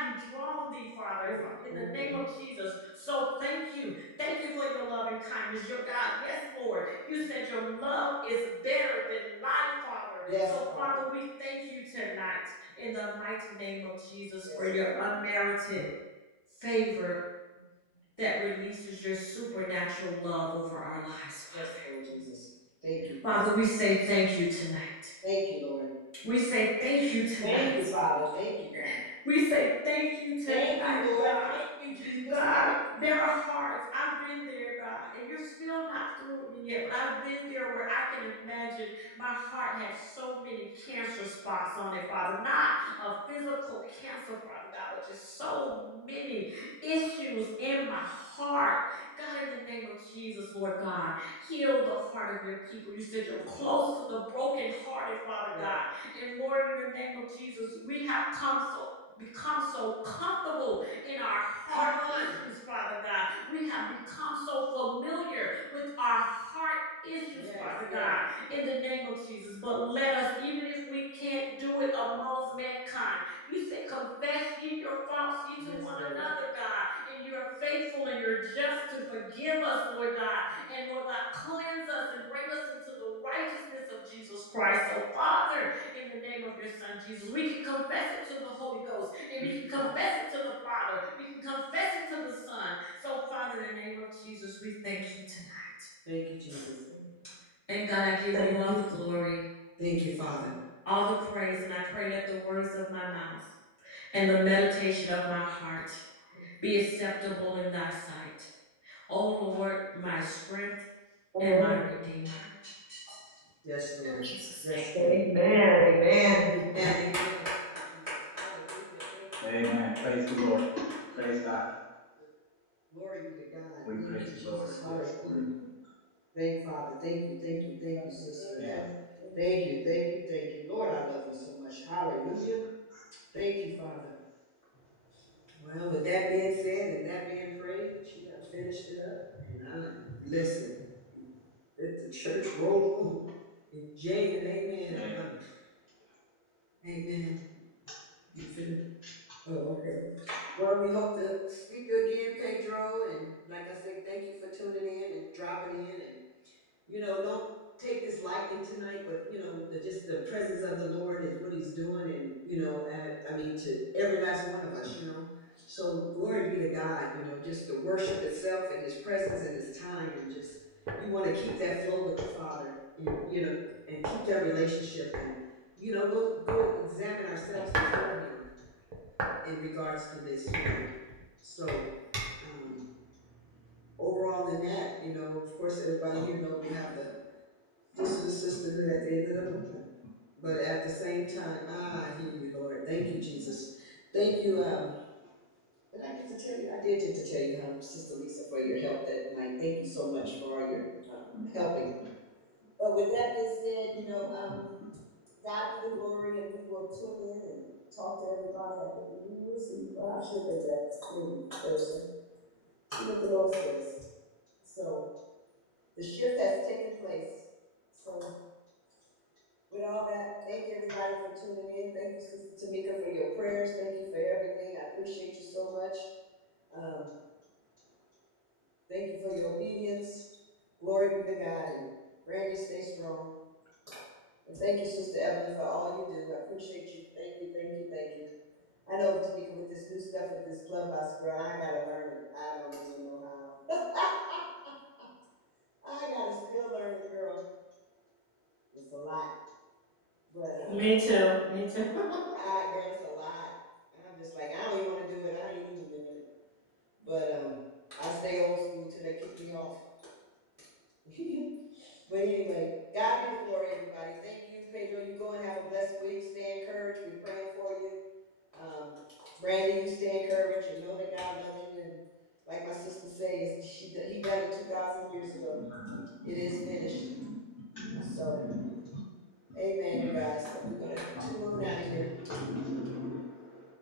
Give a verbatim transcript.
draw thee, Father, in the name of Jesus. So thank you. Thank you for your love and kindness, your God. Yes, Lord. You said your love is better than life, Father. Yes, so, Father, we thank you tonight in the mighty name of Jesus yes, for your unmerited favor that releases your supernatural love over our lives. Yes, Lord Jesus. Thank you. Father, we say thank you tonight. Thank you, Lord. We say thank you tonight. Thank you, Father. Thank you, God. We say thank you tonight. Thank you, Lord. Thank you, Jesus. God, there are hearts. I've been there, God, and you're still not through with me yet, but I've been there where I can imagine my heart had so many cancer spots on it, Father. Not a physical cancer, Father God, but just so many issues in my heart. God, in the name of Jesus, Lord God, heal the heart of your people. You said you're close to the brokenhearted, Father God. And Lord, in the name of Jesus, we have come so become so comfortable in our heart issues, Father God. We have become so familiar with our heart issues, yes, Father yes. God, in the name of Jesus. But let us, even if we can't do it amongst mankind, you said, confess ye your faults ye to yes, one Lord. Another, God, and you are faithful and you're just to forgive us, Lord God, and Lord God, cleanse us and bring us into the righteousness of Jesus Christ. So, Father, in the name of your Son, Jesus, we can confess it to the Holy Ghost, and we can confess it to the Father. We can confess it to the Son. So, Father, in the name of Jesus, we thank you tonight. Thank you, Jesus. And God, I give thank you all you. The glory. Thank you, Father. All the praise, and I pray that the words of my mouth and the meditation of my heart be acceptable in thy sight. O Lord, my strength and my redeemer. Yes, Lord. Jesus. Yes, amen. Amen. Amen. Amen. Praise the Lord. Praise God. Glory be to God. We thank praise the Lord. Hallelujah. Thank you, Father. Thank you. Thank you. Thank you, sister. Yes. Thank you. Thank you. Thank you. Lord, I love you so much. Hallelujah. Thank you, Father. Well, with that being said and that being prayed, she done finished it up. And I listen. Let the church roll on. In J and amen. I love it. Amen. You finna. Oh, okay. Well, we hope to speak again, Pedro. And like I say, thank you for tuning in and dropping in. And, you know, don't take this lightly tonight, but, you know, the, just the presence of the Lord is what he's doing. And, you know, at, I mean, to every last one of us, you know. So glory be to God, you know, just the worship itself and his presence and his time. And just, you want to keep that flow with the Father, and, you know, and keep that relationship. And, you know, go, go examine ourselves before him. In regards to this, you know. So um, overall in that, you know, of course, everybody here knows we have the this is the sister at the end of the movement. But at the same time, ah, I hear you, Lord. Thank you, Jesus. Thank you. Um, did I get to tell you? I did get to tell you, um, Sister Lisa, for your help that night. Thank you so much for all your um, helping. But with that being said, you know, um, God be the glory, and we will tune in and talk to everybody. We will see. Well, I should have that maybe Thursday. See what the Lord says. So, the shift has taken place. So, with all that, thank you everybody for tuning in. Thank you, Sister Tamika, for your prayers. Thank you for everything. I appreciate you so much. Um, thank you for your obedience. Glory be to God. And Randy, stay strong. And thank you, Sister Evelyn, for all you do. I appreciate you. Thank you, thank you, thank you. I know, Tamika, with this new stuff with this Clubhouse, girl, I gotta learn it. I don't even know how. I gotta still learn it, girl. It's a lot. But uh, me too. Me too. I girl, it's a lot. I'm just like, I don't even want to do it. I ain't even doing it. But um, I stay old school till they kick me off. But anyway, God be the glory, everybody. Thank you, Pedro. You go and have a blessed week. Stay encouraged. We're praying for you. Um, Brandy, you stay encouraged and know that God loves you. And like my sister says, she he done it two thousand years ago. It is finished. So, amen, you guys. So we're going to continue on out of here.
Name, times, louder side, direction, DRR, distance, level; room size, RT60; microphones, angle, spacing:
voice 1, 0.0-1.3 1.6-10.2 10.5-15.8 16.6-17.2 18.2-21.9 23.2-25.1 26.2-27.7 28.7-31.5 32.0-58.8 59.2-66.7 67.0-95.9 96.5-96.6 97.7-99.4 100.9-103.4 103.8-106.0 106.4-108.5 108.8-110.7 111.4-113.2 114.2-114.9 250.7-252.2, equal, 30° left, -12 dB, 0.8 m, -33 dB
voice 2, 1.2-2.1 2.6-2.7 7.2-7.3 10.3-11.0 14.4-14.6 17.5-17.6 21.5-22.5 22.8-23.4 25.2-25.9 27.2-28.9 30.5-32.6 33.0-33.2 53.2-53.8 55.5-55.7 61.7-62.4 67.3-68.1 75.6-76.3 89.4-89.5 89.7-89.9 96.1-97.1 99.8-100.7 106.3-106.5 113.6-114.2 114.6-115.1 116.5-120.4 121.1-121.2 122.9-125.7 126.3-132.6 133.3-134.1 135.5-140.7 141.1-141.2 141.8-143.2 143.7-145.6 146.8-147.6 148.3-148.8 149.4-156.1 156.9-157.4 157.8-165.3 165.6-170.5 171.0-173.5 173.9-175.3 175.8-178.4 179.4-180.8 181.4-181.9 182.4-182.8 184.0-187.1 188.0-189.8 190.4-194.9 195.9-202.0 202.8-204.8 205.4-207.7 208.0-212.1 212.9-213.9 214.8-215.0 216.0-217.2 218.0-218.3 219.7-226.0 226.7-227.1 228.9-230.2 230.8-231.9 232.3-233.3 233.9-234.0 234.4-238.2 238.9-245.1 245.8-247.4 248.7-249.3 250.3-250.8 252.3-253.5 253.9-256.2 257.0-257.6 257.9-259.8 261.0-267.9 268.5-268.9 269.3-272.0 272.5-275.6 276.2-277.0 278.0-278.4 279.5-282.1, equal, 35° right, -11 dB, 0.6 m, -35 dB
voice 3, 98.3-99.0 111.3-111.8 112.3-112.4 114.9-116.5, right 1 dB, 65° right, -6 dB, 0.9 m, -24 dB
voice 4, 119.4-120.8 121.2-121.7 123.8-125.3 128.6-128.7 144.9-145.2 186.1-186.2 186.6-186.7 187.9-188.1 201.3-201.5 204.5-204.6 275.5-277.3 277.7-279.0 279.9-280.1 281.1-283.6, left 1 dB, 65° left, -8 dB, 0.6 m, -35 dB
sound 1, 168.0-168.3 168.7-168.8 169.3-169.5 170.5-170.6 170.9-172.3 173.1-173.2 174.0-174.1 175.1-175.3 176.5-176.7 177.4-178.1 178.4-179.4 179.8-180.0 180.5-181.3 181.7-182.5, right 2 dB, 85° right, 1.1 m, -35 dB
2.4 x 2.2 x 2.4 m, 1.1 s
omnidirectional pair, 1.6 m